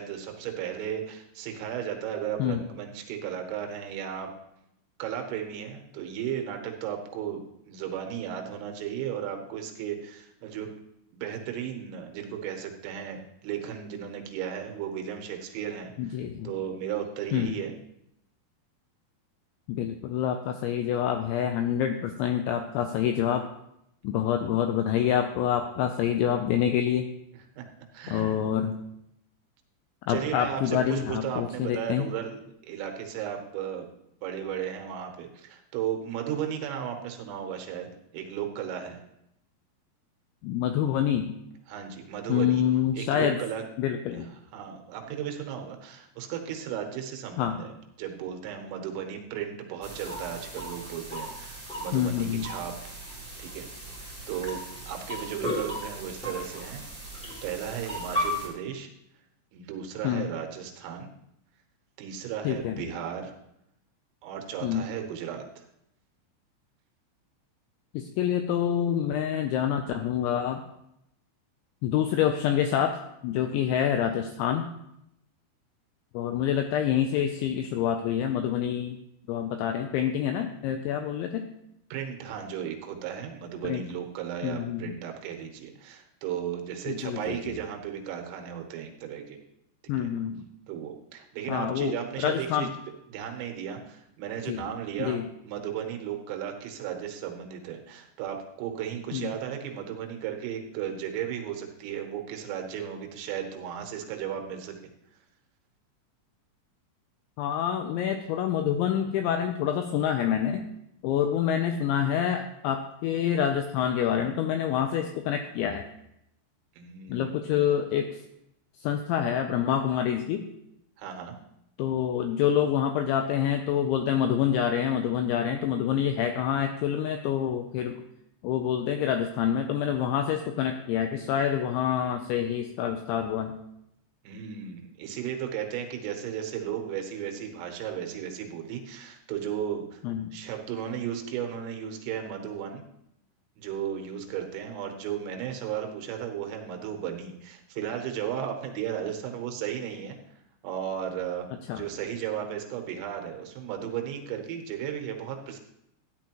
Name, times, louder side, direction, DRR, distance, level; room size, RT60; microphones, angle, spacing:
voice 1, 0.0-4.3 5.0-10.7 11.1-16.2 16.5-17.7 27.6-27.7 27.9-28.4 30.1-33.9 34.2-39.0 41.7-42.6 42.9-43.6 44.1-44.2 44.5-47.7 48.0-52.7 53.4-53.7 54.3-56.8 57.4-58.9 59.5-61.1 62.0-63.4 64.2-65.6 81.9-89.4 90.7-92.7 93.1-95.2 95.4-104.8 116.8-117.3 121.0-121.3 134.3-140.0 140.3-142.8 143.6-150.2 150.6-151.5 151.8-155.6, right 9 dB, 80° right, 3 dB, 3.7 m, -35 dB
voice 2, 16.0-16.5 17.3-17.6 19.7-23.5 24.0-27.1 28.1-28.7 30.1-32.1 40.4-41.3 42.3-43.4 43.8-44.3 47.4-47.6 51.9-52.5 60.0-60.3 62.4-62.9 64.6-64.9 67.9-70.6 71.8-74.7 76.1-79.0 79.3-81.5 83.6-83.8 84.4-85.0 86.9-87.4 89.9-90.4 91.5-92.7 94.5-94.7 95.0-95.3 99.1-99.3 107.4-110.6 111.0-115.9 117.1-118.2 118.8-120.5 121.8-128.0 128.4-133.6 140.0-140.3 151.7-151.8, left 9 dB, 85° left, 6 dB, 2.6 m, -27 dB
sound 1, 49.8-58.5, equal, ahead, 1.6 m, -36 dB
14.0 x 10.0 x 2.9 m, 0.80 s
omnidirectional pair, 5.9 m